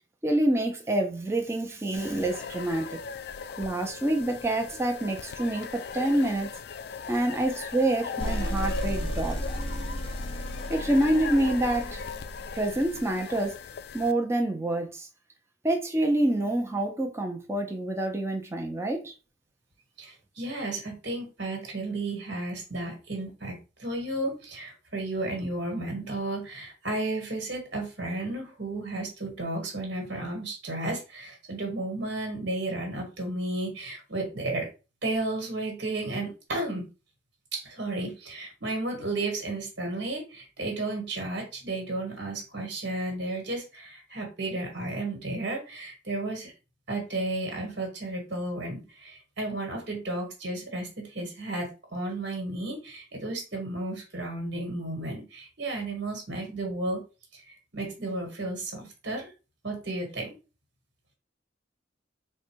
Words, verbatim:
really makes everything feel less dramatic. Last week, the cat sat next to me for ten minutes, and I swear my heart rate dropped. It reminded me that presence matters more than words. Pets really know how to comfort you without even trying, right? Yes, I think pet really has that impact to you for you and your mental. I visit a friend who has two dogs whenever I'm stressed. So the moment they run up to me with their tails wagging and sorry, my mood lifts instantly. They don't judge, they don't ask questions, they're just happy that I am there. There was a day I felt terrible when and one of the dogs just rested his head on my knee. It was the most grounding moment. Yeah, animals make the world makes the world feel softer. What do you think?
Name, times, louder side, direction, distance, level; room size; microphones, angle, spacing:
voice 1, 0.2-2.9 3.6-6.5 7.1-9.4 10.7-12.0 12.5-13.5 13.9-15.1 15.6-19.1, right 1 dB, 15° right, 0.6 m, -27 dB
sound 1, 1.9-14.1, left 5 dB, 55° left, 0.3 m, -39 dB
sound 2, 8.2-13.0, equal, 30° left, 0.8 m, -33 dB
voice 2, 20.0-34.7 35.0-36.9 37.5-46.5 46.9-57.0 57.3-59.3 59.6-60.3, right 2 dB, 60° right, 1.4 m, -33 dB
3.8 x 2.2 x 4.5 m
head